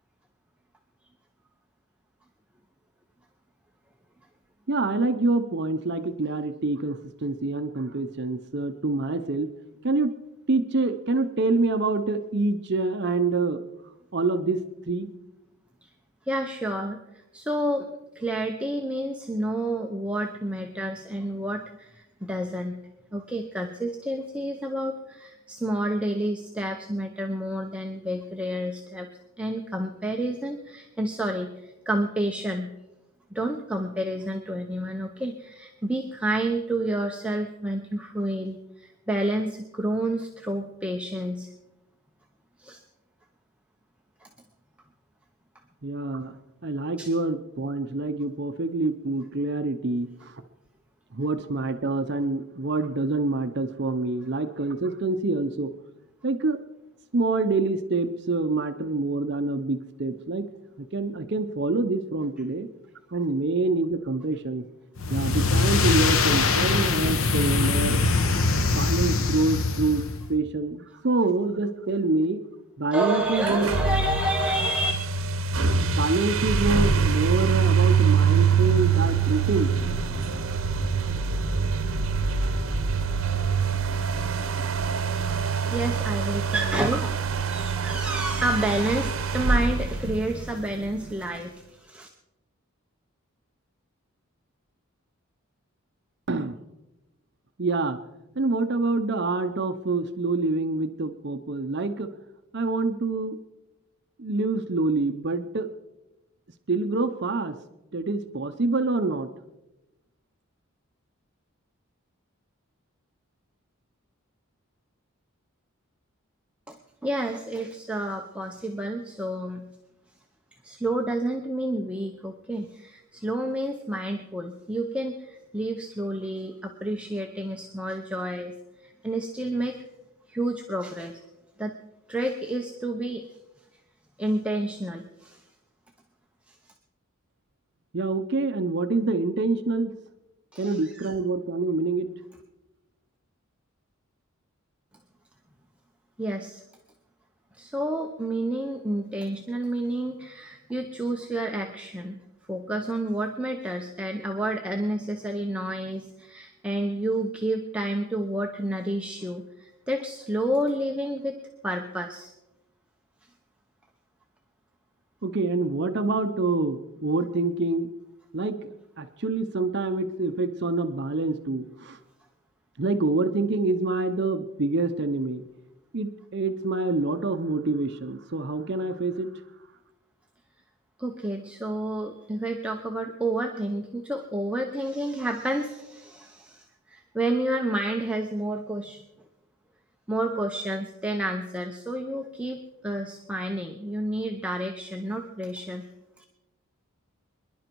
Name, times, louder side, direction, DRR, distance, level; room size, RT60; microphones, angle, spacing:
voice 1, 4.7-9.5 9.8-10.1 10.5-13.6 14.1-15.1 45.8-46.4 46.6-50.4 51.1-55.7 56.2-56.6 57.1-60.5 60.8-62.7 63.1-64.6 65.1-68.2 68.7-70.0 70.3-72.4 72.8-73.8 75.9-79.7 96.3-96.6 97.6-98.0 98.3-102.1 102.5-103.4 104.2-105.7 106.7-107.6 107.9-109.3 137.9-139.9 140.6-142.1 165.2-167.9 168.3-168.6 169.0-172.0 172.8-175.4 175.9-179.3, right 3 dB, 50° right, 8 dB, 0.7 m, -26 dB
voice 2, 16.3-17.9 18.1-22.8 23.1-29.1 29.4-32.7 33.3-41.5 42.6-42.8 44.2-44.3 47.0-47.1 72.9-74.9 85.7-87.2 87.5-92.1 116.7-116.8 117.0-119.6 120.6-128.6 128.8-129.9 130.3-131.2 131.6-131.8 132.1-133.2 134.2-135.4 136.5-136.6 140.5-141.1 146.2-146.6 147.6-152.2 152.5-162.3 181.0-189.0 190.1-195.9, right 1 dB, 5° right, 1 dB, 0.8 m, -30 dB
sound 1, 65.0-70.3, left 3 dB, 70° left, 0.9 m, -23 dB
sound 2, 73.4-90.9, right 5 dB, 70° right, 1.0 m, -24 dB
25.5 x 11.0 x 4.6 m, 0.98 s
head